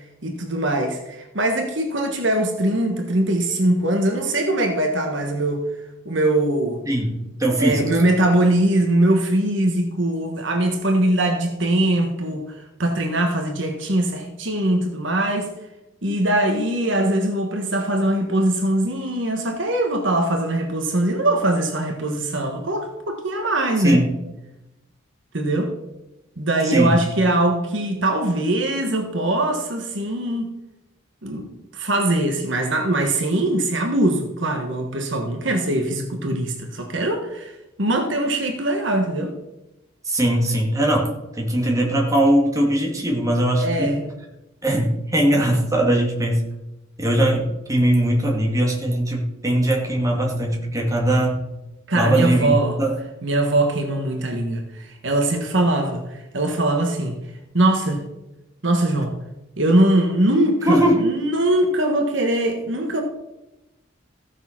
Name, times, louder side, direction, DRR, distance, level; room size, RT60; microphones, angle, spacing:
voice 1, 0.2-5.6 6.0-6.8 7.6-12.5 12.8-15.5 16.0-24.0 25.3-25.7 26.4-30.5 31.2-37.5 37.8-39.3 43.6-44.0 51.9-52.8 53.2-57.1 57.5-58.0 58.6-59.1 59.6-63.0, right 1 dB, 60° right, 4 dB, 1.4 m, -21 dB
voice 2, 7.4-8.0 23.8-24.0 26.6-27.0 40.0-41.1 41.4-44.0 44.6-46.4 47.0-51.4 51.9-52.9 60.7-61.0, right 1 dB, 15° right, -1 dB, 2.3 m, -20 dB
15.0 x 6.6 x 6.0 m, 0.96 s
head